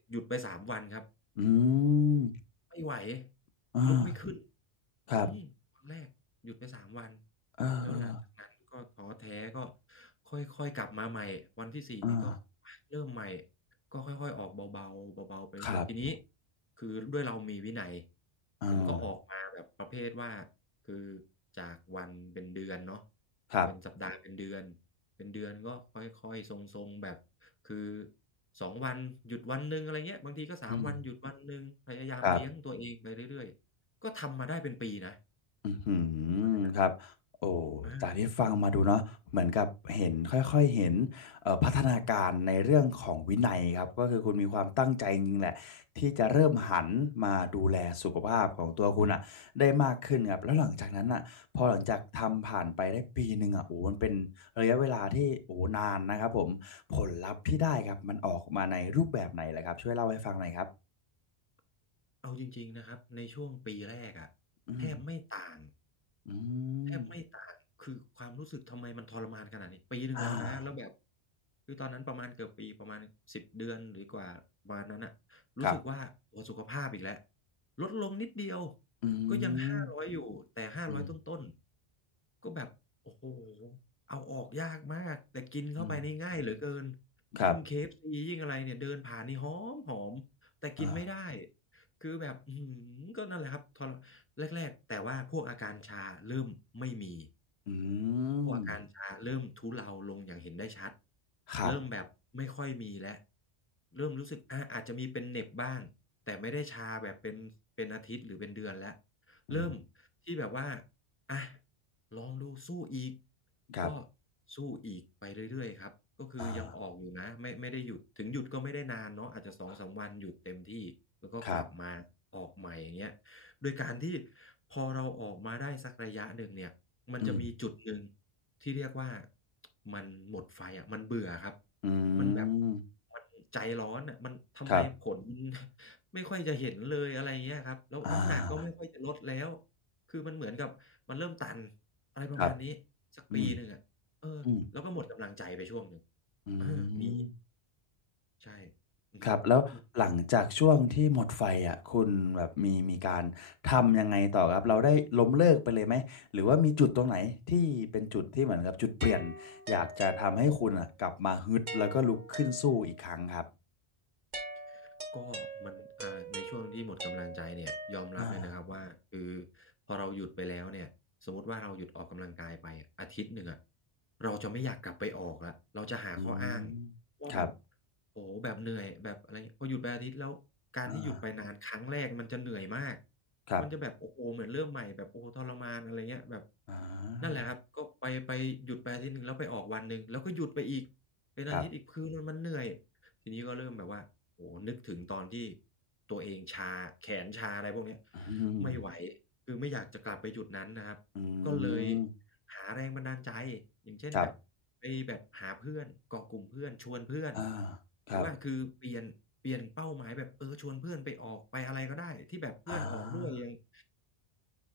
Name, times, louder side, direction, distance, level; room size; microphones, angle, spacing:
voice 1, 0.1-1.0 2.7-3.3 3.8-4.4 5.3-5.5 5.8-6.1 6.4-7.2 7.8-12.4 12.6-13.4 13.9-16.2 16.8-18.0 18.7-20.5 20.9-21.2 21.5-23.0 23.7-24.7 25.2-28.1 28.5-33.5 34.0-35.2 36.5-36.7 37.8-38.1 62.2-64.3 64.8-65.7 66.9-70.9 71.7-77.2 77.8-78.7 79.3-81.5 82.4-82.7 83.1-83.8 84.1-87.0 87.4-91.5 91.7-97.3 98.4-100.9 101.6-102.1 102.3-103.2 103.9-105.9 106.3-107.5 107.8-109.0 109.3-110.8 111.3-111.6 112.1-113.2 113.8-114.1 114.5-115.9 116.2-120.9 121.2-122.0 122.3-126.7 127.1-128.1 128.6-129.3 129.8-131.6 132.2-132.5 133.1-139.6 140.1-141.7 142.2-142.8 143.1-143.8 144.2-146.0 146.6-147.2 148.4-148.7 149.1-149.4 164.7-170.9 171.2-173.6 174.2-176.7 177.2-177.5 178.2-180.4 180.7-183.0 183.6-186.4 187.2-190.9 191.4-192.8 193.3-194.1 194.4-195.6 196.1-199.1 199.5-201.0 201.4-202.0 202.5-204.3 204.8-207.4 208.1-209.1 209.4-213.8, left 2 dB, 20° left, 0.4 m, -40 dB
voice 2, 1.4-2.3 3.7-4.1 5.1-5.3 7.6-8.2 12.0-12.4 15.6-15.9 18.6-19.0 23.5-23.7 30.7-31.0 32.2-32.4 35.6-37.1 37.4-60.7 64.7-65.0 66.3-67.1 70.1-70.6 75.6-75.7 79.0-79.9 80.9-81.1 85.8-86.0 87.3-87.6 90.8-91.0 97.7-98.7 101.5-101.7 109.5-109.7 113.7-113.9 116.4-116.7 121.4-121.6 127.2-127.5 131.8-132.8 134.7-134.8 138.0-138.6 142.4-142.5 143.3-143.6 144.4-144.7 146.5-147.3 149.2-163.4 168.2-168.5 176.2-176.9 177.3-177.5 180.9-181.1 183.5-183.6 186.7-187.3 191.5-191.6 198.2-198.8 201.2-202.1 204.1-204.3 207.3-207.7 208.1-208.3 212.7-213.4, left 6 dB, 70° left, 1.0 m, -30 dB
sound 1, 159.0-160.8 161.7-163.1 164.3-168.4, right 2 dB, 45° right, 1.2 m, -43 dB
9.0 x 5.1 x 2.3 m
omnidirectional pair, 1.1 m